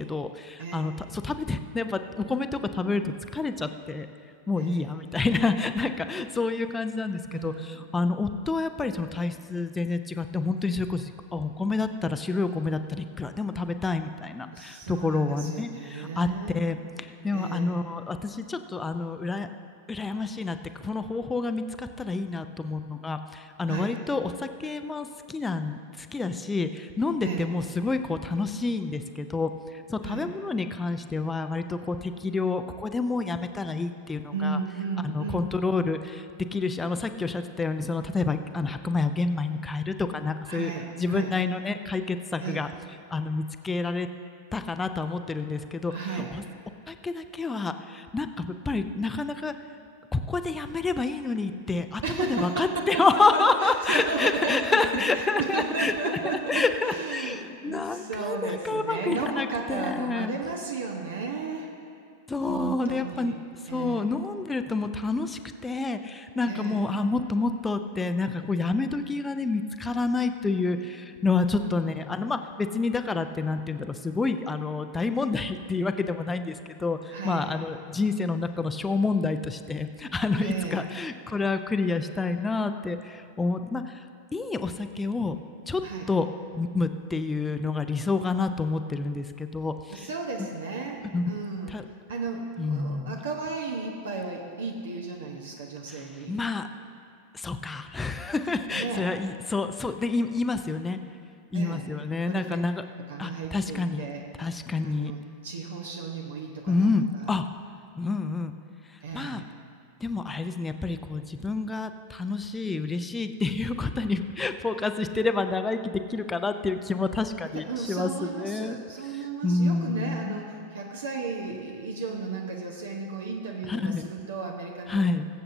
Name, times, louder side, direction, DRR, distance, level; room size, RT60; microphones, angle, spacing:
voice 1, 0.0-4.1 4.5-16.3 16.5-19.5 19.9-34.6 35.0-36.3 36.5-40.7 41.0-42.7 43.1-44.1 44.5-46.4 46.9-49.5 50.1-55.9 56.2-60.3 62.3-63.3 63.7-84.1 84.3-85.4 85.7-85.8 86.1-86.3 86.5-90.1 90.4-90.5 91.1-91.3 91.7-91.8 92.6-93.2 95.9-96.7 97.3-101.0 101.5-102.8 103.2-104.1 104.4-105.1 106.7-107.4 108.0-108.5 109.1-109.4 110.0-118.8 119.1-120.4 123.6-124.1 124.9-125.3, left 3 dB, 10° left, 8 dB, 0.6 m, -28 dB
voice 2, 0.6-0.9 4.6-4.9 7.3-7.9 14.5-16.6 17.3-17.8 23.7-23.9 27.2-27.5 30.0-30.2 34.3-35.5 40.5-41.3 42.4-42.6 45.9-46.3 52.0-53.0 53.3-61.7 62.5-63.4 63.7-64.0 66.5-66.8 71.5-72.0 77.1-77.5 80.4-80.8 85.8-86.1 89.9-91.7 92.1-96.4 98.7-99.1 101.5-101.9 102.3-102.6 103.1-104.2 104.8-107.3 109.0-109.5 117.5-125.1, right 4 dB, 65° right, 1 dB, 1.0 m, -34 dB
21.0 x 7.8 x 2.7 m, 2.4 s
figure-of-eight pair, 90°, 0 cm